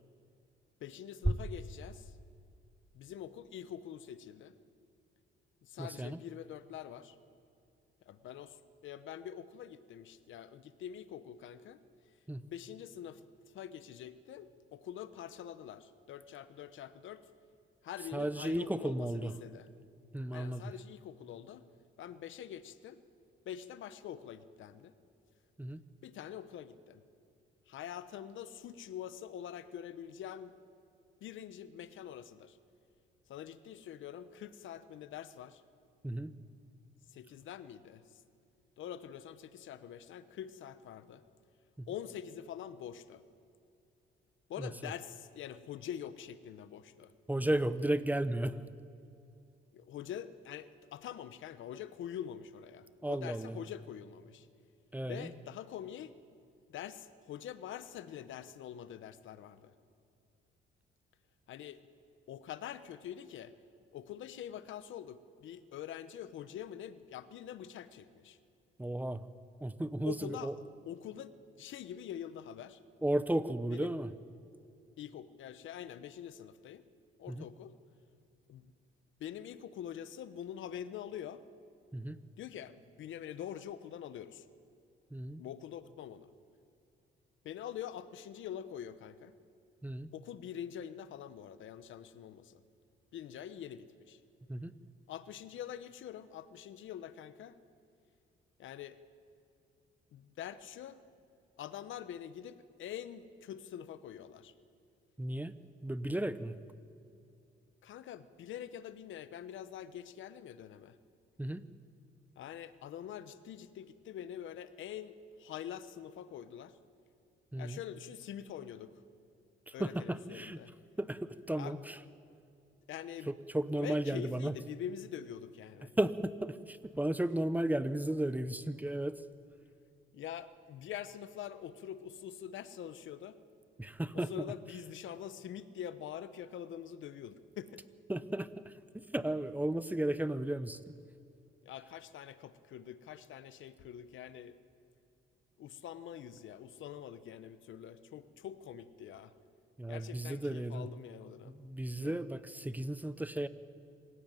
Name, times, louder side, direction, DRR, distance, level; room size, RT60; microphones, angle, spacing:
voice 1, 0.8-2.2 2.9-4.6 5.6-7.2 8.0-11.8 12.4-13.2 13.5-17.3 17.8-19.7 20.3-21.6 22.0-23.0 23.4-24.9 26.0-27.0 27.7-30.6 31.2-32.6 33.3-35.6 37.1-38.2 38.8-41.2 41.9-43.2 44.5-47.1 49.7-54.5 55.0-56.1 56.7-59.7 61.5-61.8 62.3-63.5 63.9-68.4 70.0-72.8 73.7-73.9 75.0-76.8 77.2-77.8 78.5-78.7 79.2-81.4 82.4-84.5 85.4-86.3 87.4-89.3 90.1-92.6 93.1-94.2 95.1-97.6 98.6-99.0 100.1-101.0 101.6-104.5 107.8-111.0 112.3-116.8 117.6-118.9 119.7-120.7 121.6-121.8 122.9-123.3 123.7-125.9 130.1-133.4 134.1-137.8 141.6-144.6 145.6-149.3 149.9-151.5 152.0-152.2, left 10 dB, 75° left, 14 dB, 1.1 m, -45 dB
voice 2, 5.8-6.2 12.3-12.4 18.1-19.3 20.1-20.6 25.6-25.8 36.0-36.3 41.8-41.9 44.6-44.7 47.3-48.6 53.0-53.6 54.9-55.3 68.8-69.3 69.6-70.5 73.0-74.1 77.3-77.5 81.9-82.2 85.1-85.4 89.8-90.1 94.5-94.7 105.2-105.5 105.8-106.6 111.4-111.6 117.5-117.8 119.7-120.6 121.0-122.0 123.3-124.5 126.0-129.2 133.8-134.3 138.1-140.8 149.8-150.9 151.5-153.5, right 1 dB, 10° right, 14 dB, 1.0 m, -34 dB
26.5 x 16.0 x 9.2 m, 2.6 s
cardioid pair, 90°, 20 cm